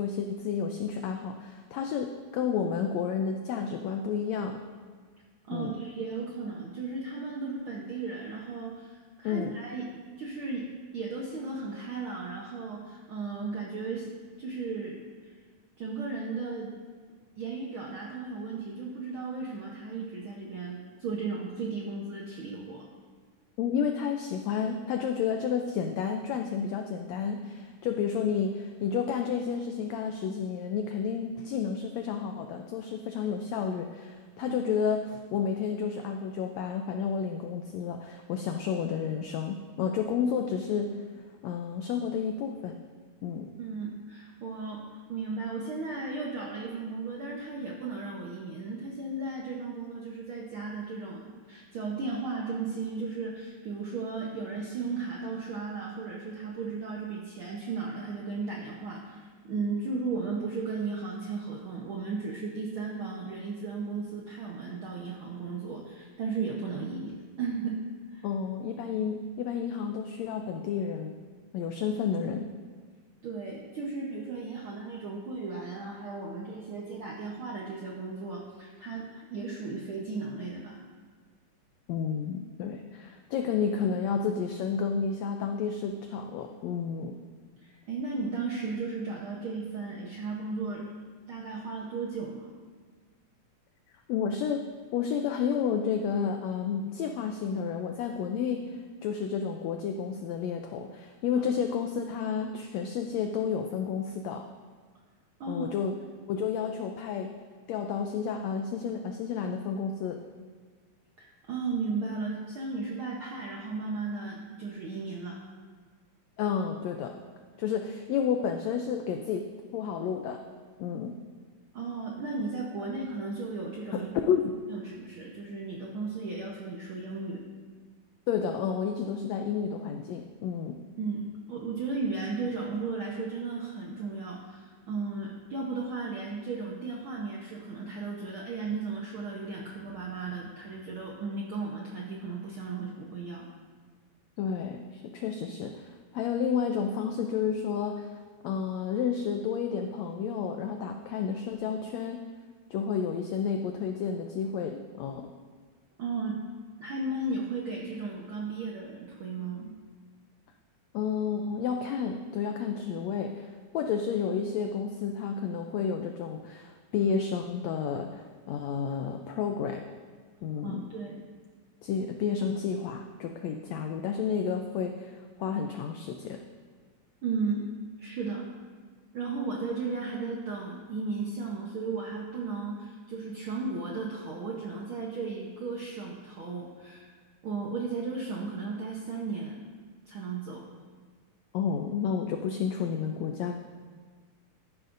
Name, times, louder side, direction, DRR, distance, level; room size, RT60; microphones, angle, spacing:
voice 1, 0.0-4.6 5.5-5.8 9.2-9.6 23.6-40.9 41.4-42.8 43.2-43.5 68.2-71.1 71.5-72.5 81.9-87.2 94.1-94.6 94.9-98.7 99.0-104.4 105.5-105.9 106.3-107.3 107.7-110.2 116.4-117.1 117.6-119.4 119.7-120.4 120.8-121.2 123.9-124.4 128.3-130.8 144.4-145.9 146.1-148.1 148.4-152.2 152.7-155.3 160.9-169.8 170.4-170.8 171.8-176.4 191.5-193.5, left 7 dB, 85° left, 4 dB, 1.5 m, -31 dB
voice 2, 5.5-9.9 10.2-10.7 10.9-14.1 14.4-15.0 15.8-16.7 17.3-22.8 34.4-34.6 43.6-67.8 68.1-68.2 73.2-80.8 87.6-90.8 91.3-92.5 101.3-101.4 105.4-105.7 111.2-115.4 121.7-124.1 124.7-127.4 131.0-131.2 131.5-143.4 156.0-156.4 156.8-159.7 170.6-171.2 177.2-177.6 178.0-178.5 179.1-187.1 187.4-189.6 190.1-190.6, right 4 dB, 75° right, -2 dB, 1.2 m, -35 dB
13.0 x 10.5 x 2.6 m, 1.5 s
omnidirectional pair, 3.7 m